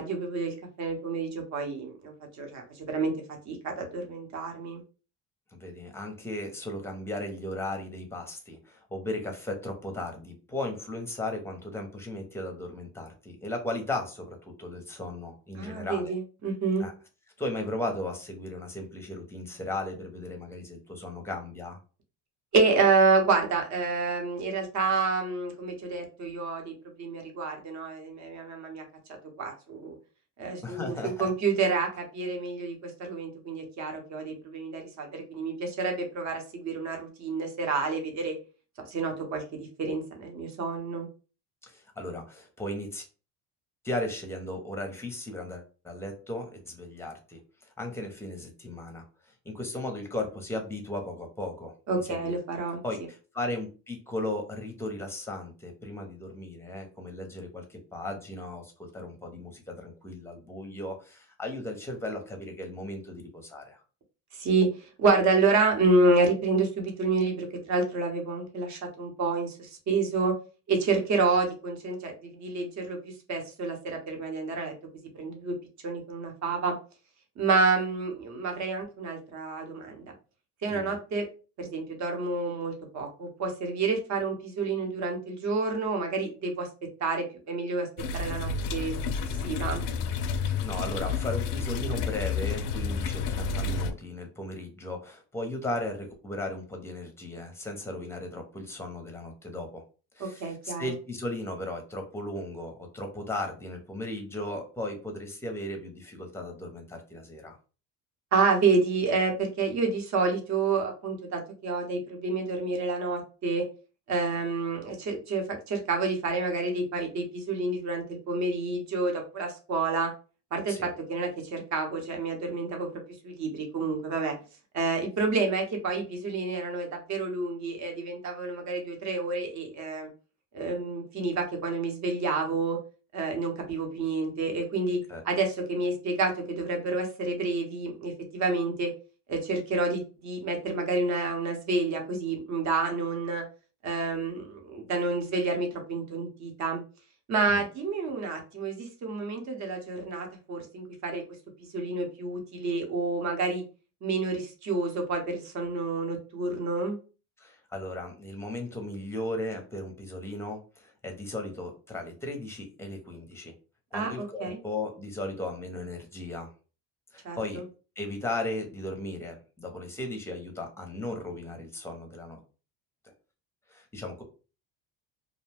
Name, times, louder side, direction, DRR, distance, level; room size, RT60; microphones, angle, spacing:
voice 1, 0.0-3.1 3.4-4.8 15.6-16.8 22.5-26.7 27.0-28.8 29.4-30.0 30.4-38.3 38.8-41.1 51.9-52.8 64.3-64.7 65.0-70.3 70.7-74.7 75.1-75.5 75.8-76.7 77.4-80.1 80.6-81.3 81.6-86.7 87.0-87.9 88.1-89.0 89.4-89.8 100.2-100.8 108.3-113.6 114.1-120.1 120.5-122.9 123.2-124.3 124.7-130.1 130.5-132.8 133.1-135.0 135.2-138.9 139.3-143.4 143.8-146.8 147.3-151.2 151.6-153.6 154.0-157.0 163.9-164.6 167.2-167.6, right 3 dB, 40° right, 3 dB, 0.9 m, -29 dB
voice 2, 5.5-16.1 16.8-16.9 17.4-21.8 30.6-31.3 41.6-43.1 43.8-51.7 52.1-52.3 52.8-63.8 80.7-81.0 90.5-99.8 100.1-107.6 120.7-120.9 135.1-135.2 147.5-147.7 157.4-163.5 163.9-166.5 167.1-167.6 168.0-172.4 173.7-174.2, left 1 dB, 5° left, 3 dB, 0.7 m, -36 dB
sound 1, 88.0-93.9, left 5 dB, 80° left, 0.5 m, -30 dB
2.4 x 2.2 x 3.3 m, 0.35 s
cardioid pair, 120°, 42 cm